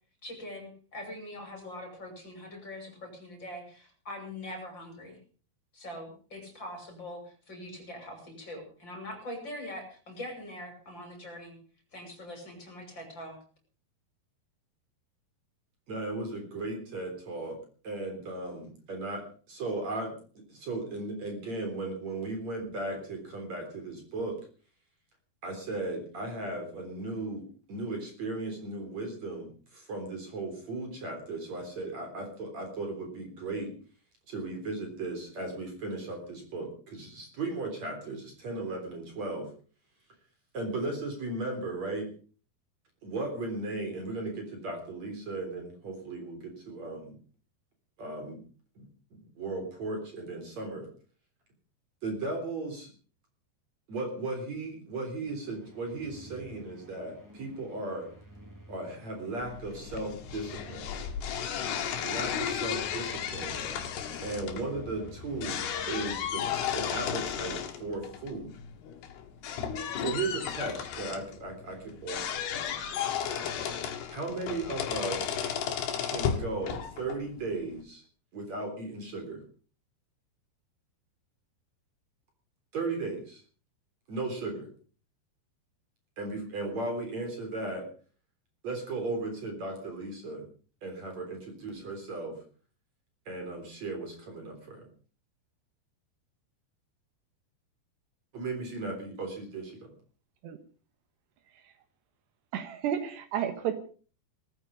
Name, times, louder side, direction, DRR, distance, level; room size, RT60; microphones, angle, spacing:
voice 1, 0.2-5.2 5.7-11.6 11.9-13.4, left 1 dB, 25° left, 4 dB, 6.7 m, -43 dB
voice 2, 15.9-17.6 17.8-24.4 25.4-33.7 34.3-39.5 40.5-42.1 43.0-47.2 48.0-48.4 48.8-48.9 49.1-50.9 52.0-52.9 53.9-58.1 58.7-60.9 62.0-63.6 64.2-66.5 66.7-68.5 70.0-72.4 74.1-75.4 76.0-78.0 78.3-79.4 82.7-83.4 84.1-84.7 86.2-87.9 88.6-90.4 90.8-92.4 93.3-94.9 98.3-99.9, right 2 dB, 40° right, 4 dB, 4.6 m, -36 dB
sound 1, 55.1-66.9, equal, 5° right, 2.2 m, -53 dB
sound 2, 59.4-77.8, left 8 dB, 75° left, 3.7 m, -34 dB
voice 3, 102.5-103.8, right 9 dB, 80° right, 10 dB, 3.4 m, -31 dB
18.5 x 14.5 x 5.3 m, 0.40 s
omnidirectional pair, 4.9 m